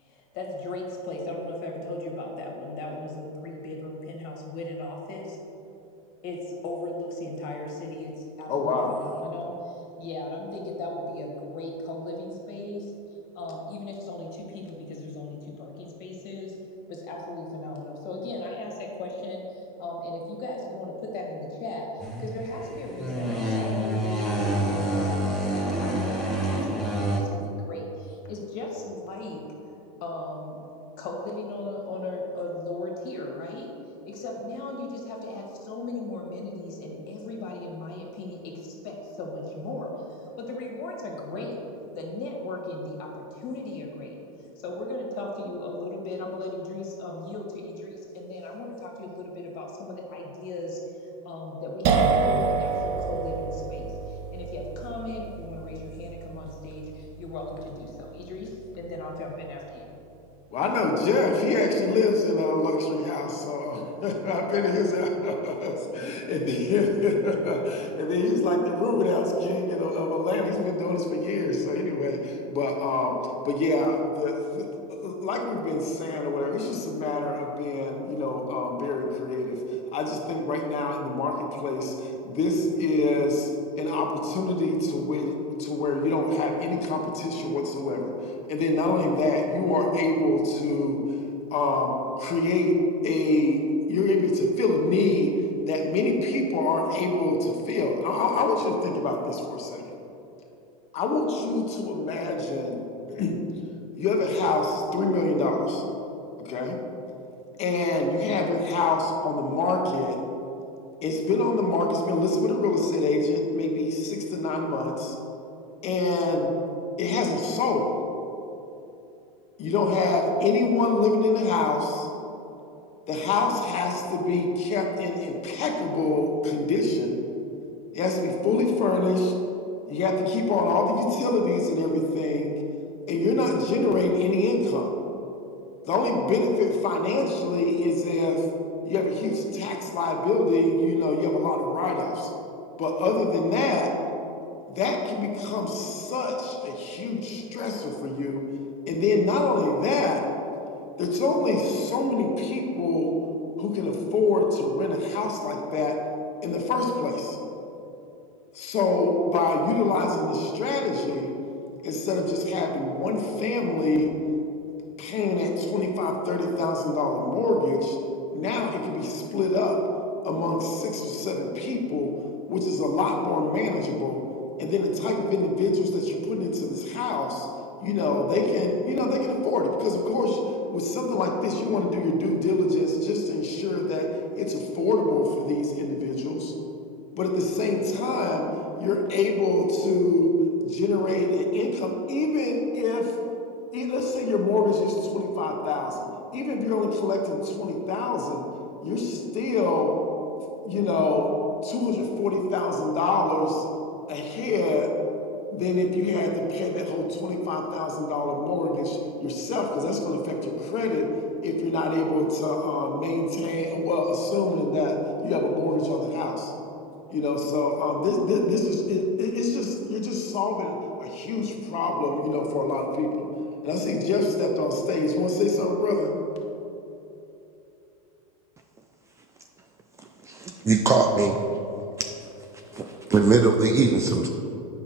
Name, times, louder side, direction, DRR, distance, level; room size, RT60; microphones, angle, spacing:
voice 1, 0.0-5.4 6.2-12.9 13.4-16.5 16.9-29.4 30.0-30.6 31.0-33.7 34.0-41.6 41.9-44.2 44.6-50.8 51.3-59.8, left 2 dB, 50° left, 0 dB, 1.8 m, -36 dB
voice 2, 8.5-9.0 26.7-26.8 60.5-73.2 73.4-74.7 75.0-79.6 79.9-83.5 83.8-91.0 91.5-91.9 92.2-92.8 93.0-95.4 95.7-99.8 100.9-102.8 103.1-103.4 104.0-105.8 106.4-106.8 107.6-110.2 111.0-115.1 115.8-116.5 117.0-117.9 119.6-122.1 123.1-127.2 127.9-129.3 129.9-132.6 133.1-134.9 135.9-138.5 138.8-142.3 142.8-143.9 144.7-148.5 148.9-150.2 151.0-153.1 153.6-156.0 156.4-157.4 158.5-161.3 161.8-164.1 165.0-168.0 168.3-169.8 170.2-172.1 172.5-174.2 174.6-177.5 177.8-184.1 184.4-186.5 187.1-188.5 188.8-190.4 190.6-193.2 193.7-196.1 196.3-198.5 198.8-200.0 200.6-201.3 201.6-203.6 204.1-204.9 205.5-211.1 211.4-216.5 217.1-223.2 223.6-226.1, left 3 dB, 35° left, 2 dB, 1.2 m, -25 dB
sound 1, 22.0-27.2, right 1 dB, ahead, 1.3 m, -27 dB
sound 2, 51.8-59.4, right 4 dB, 55° right, 0.7 m, -29 dB
voice 3, 230.2-231.4 232.0-232.1 232.7-234.3, right 3 dB, 15° right, 3 dB, 0.4 m, -21 dB
8.6 x 5.7 x 4.1 m, 2.9 s
supercardioid pair, 125°, 19 cm